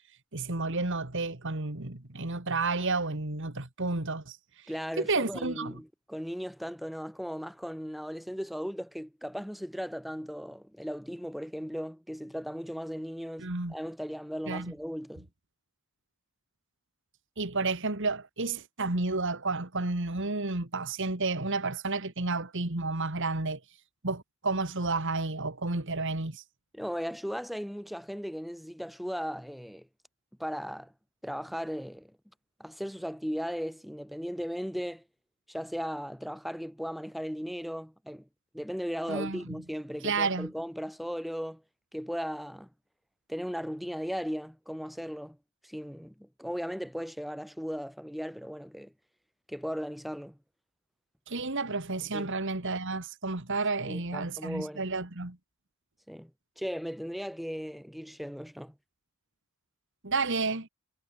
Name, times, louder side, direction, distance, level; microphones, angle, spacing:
voice 1, 0.3-4.4 5.0-5.7 13.4-13.7 14.5-14.7 17.4-23.6 24.0-26.4 39.1-39.4 40.0-40.5 51.3-55.4 60.0-60.7, right 3 dB, 55° right, 2.2 m, -31 dB
voice 2, 4.7-15.3 26.7-29.9 30.4-30.9 31.2-32.1 32.6-35.0 35.5-38.3 38.5-41.6 41.9-42.7 43.3-45.4 45.6-48.9 49.5-50.4 52.1-52.3 53.8-54.9 56.1-56.3 56.6-58.7, equal, ahead, 5.9 m, -37 dB
head